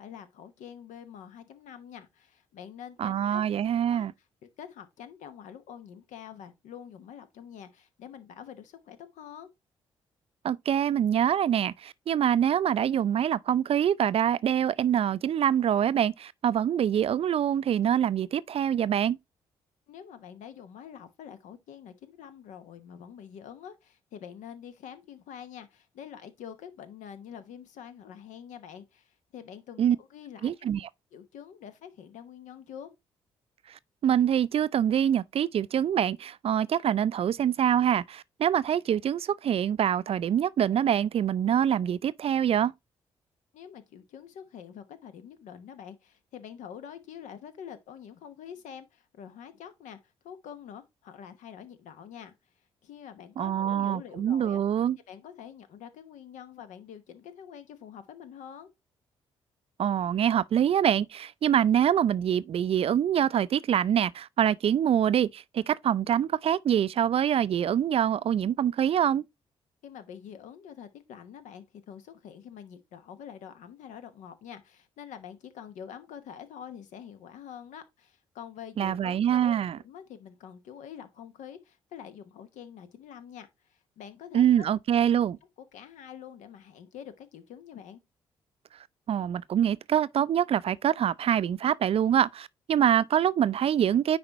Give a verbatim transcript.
phải là khẩu trang P-M hai chấm năm nha. Bạn nên À, tránh kết vậy ha. kết hợp tránh ra ngoài lúc ô nhiễm cao và luôn dùng máy lọc trong nhà để mình bảo vệ được sức khỏe tốt hơn. OK, mình nhớ rồi nè. Nhưng mà nếu mà đã dùng máy lọc không khí và đa đeo N chín lăm rồi á bạn, mà vẫn bị dị ứng luôn thì nên làm gì tiếp theo vậy bạn? Nếu mà bạn đã dùng máy lọc với lại khẩu trang N chín lăm rồi mà vẫn bị dị ứng á, thì bạn nên đi khám chuyên khoa nha, để loại trừ các bệnh nền như là viêm xoang hoặc là hen nha bạn. Thì bạn từng Ừm, thử ghi lại biết rồi nè. triệu chứng để phát hiện ra nguyên nhân chưa? Mình thì chưa từng ghi nhật ký triệu chứng bạn, ờ, chắc là nên thử xem sao ha. Nếu mà thấy triệu chứng xuất hiện vào thời điểm nhất định đó bạn thì mình nên làm gì tiếp theo vậy? Nếu mà triệu chứng xuất hiện vào cái thời điểm nhất định đó bạn, thì bạn thử đối chiếu lại với cái lịch ô nhiễm không khí xem, rồi hóa chất nè, thuốc cưng nữa, hoặc là thay đổi nhiệt độ nha. Khi mà bạn Ờ, có đủ dữ liệu cũng rồi á, được. thì bạn có thể nhận ra cái nguyên nhân và bạn điều chỉnh cái thói quen cho phù hợp với mình hơn. Ờ, nghe hợp lý á bạn. Nhưng mà nếu mà mình dị bị dị ứng do thời tiết lạnh nè, hoặc là chuyển mùa đi, thì cách phòng tránh có khác gì so với, ờ, dị ứng do ô nhiễm không khí không? Khi mà bị dị ứng do thời tiết lạnh đó bạn, thì thường xuất hiện khi mà nhiệt độ với lại độ ẩm thay đổi đột ngột nha. Nên là bạn chỉ cần giữ ấm cơ thể thôi thì sẽ hiệu quả hơn đó. Còn về dị Là ứng vậy do ô ha. nhiễm á, thì mình cần chú ý lọc không khí với lại dùng khẩu trang N chín lăm nha. Bạn có thể Ừm, kết ô luôn. hợp của cả hai luôn để mà hạn chế được các triệu chứng nha bạn. Ồ, mình cũng nghĩ kết tốt nhất là phải kết hợp hai biện pháp lại luôn á. Nhưng mà có lúc mình thấy dị ứng kéo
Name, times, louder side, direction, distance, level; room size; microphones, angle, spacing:
voice 1, 0.0-3.4 3.9-4.1 4.6-9.5 19.9-30.7 31.1-32.9 43.5-50.0 50.2-52.3 52.8-54.6 55.1-58.7 69.8-84.6 85.7-88.0, left 8 dB, 70° left, 1.0 m, -46 dB
voice 2, 3.0-4.1 10.4-19.2 29.8-30.0 30.4-30.9 33.7-42.7 53.4-55.0 59.8-69.2 78.8-79.8 84.3-85.4 89.1-94.2, right 9 dB, 45° right, 0.4 m, -25 dB
9.6 x 4.3 x 2.9 m
hypercardioid pair, 40°, 13 cm